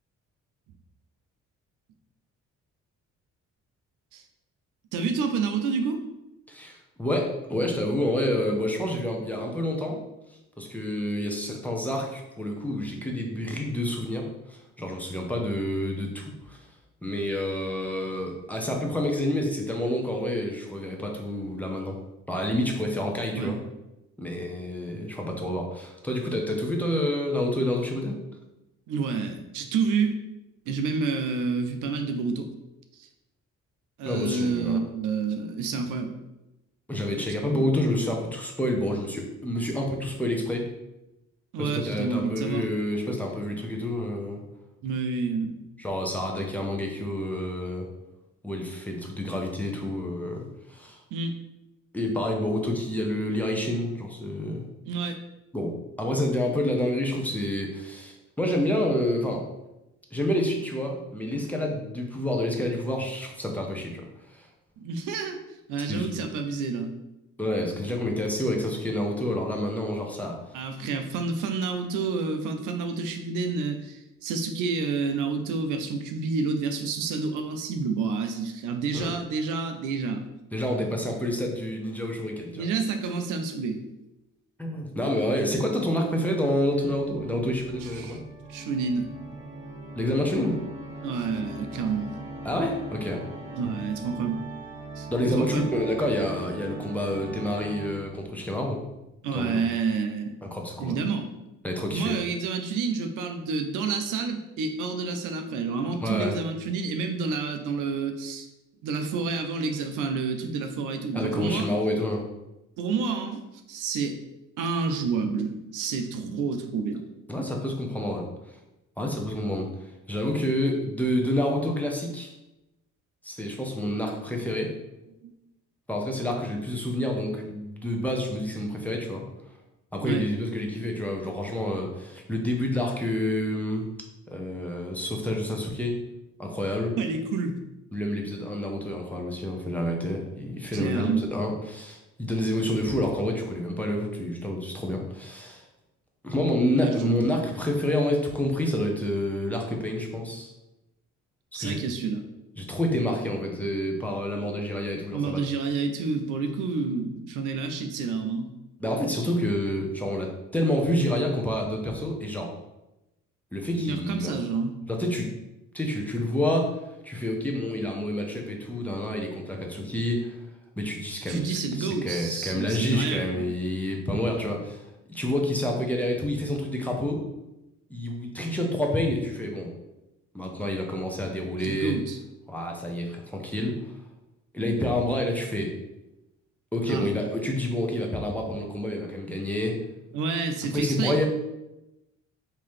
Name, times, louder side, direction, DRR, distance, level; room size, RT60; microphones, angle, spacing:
voice 1, 4.9-6.0 23.3-23.6 28.9-30.2 30.7-32.5 32.9-33.1 34.0-36.1 37.5-37.7 41.5-42.7 44.8-45.6 51.1-51.3 54.8-55.2 64.8-65.4 65.7-66.9 70.5-80.2 82.6-83.8 87.8-88.2 88.5-89.1 91.0-92.1 93.5-94.4 95.0-95.7 99.2-100.4 100.8-101.3 101.9-108.5 108.8-111.7 112.8-113.4 113.7-114.2 114.6-117.1 125.2-125.3 130.0-130.3 137.0-137.6 140.7-141.4 146.7-147.4 151.5-152.2 155.1-158.5 163.7-164.8 171.3-173.5 181.6-182.2 186.9-187.1 190.1-191.3, right 4 dB, 85° right, 6 dB, 0.5 m, -29 dB
voice 2, 6.5-10.0 10.6-16.6 17.0-22.0 22.3-23.6 24.2-28.2 34.1-34.8 36.9-40.7 41.6-44.4 45.8-47.9 48.4-51.0 51.9-54.6 55.5-59.4 60.1-64.0 64.3-64.5 65.9-66.1 67.4-70.4 78.9-79.1 80.5-82.7 84.6-88.2 90.0-90.6 92.4-93.2 95.1-98.8 99.3-99.6 100.5-101.0 101.6-102.2 106.0-106.4 111.1-112.2 117.3-118.3 119.0-122.3 123.2-124.7 125.9-129.2 129.9-133.8 134.3-136.0 136.4-136.9 137.9-145.6 146.2-150.5 151.5-151.8 152.6-155.4 158.8-162.5 163.5-164.3 164.9-165.3 165.7-166.8 167.0-170.4 170.8-174.8 175.1-177.2 177.9-179.7 180.3-182.0 182.5-183.9 184.5-185.7 186.7-189.8 190.7-191.3, left 1 dB, 5° left, 0 dB, 0.7 m, -28 dB
Organ, 86.5-98.3, right 2 dB, 60° right, 1.5 m, -40 dB
3.7 x 2.8 x 3.2 m, 0.95 s
cardioid pair, 90°, 30 cm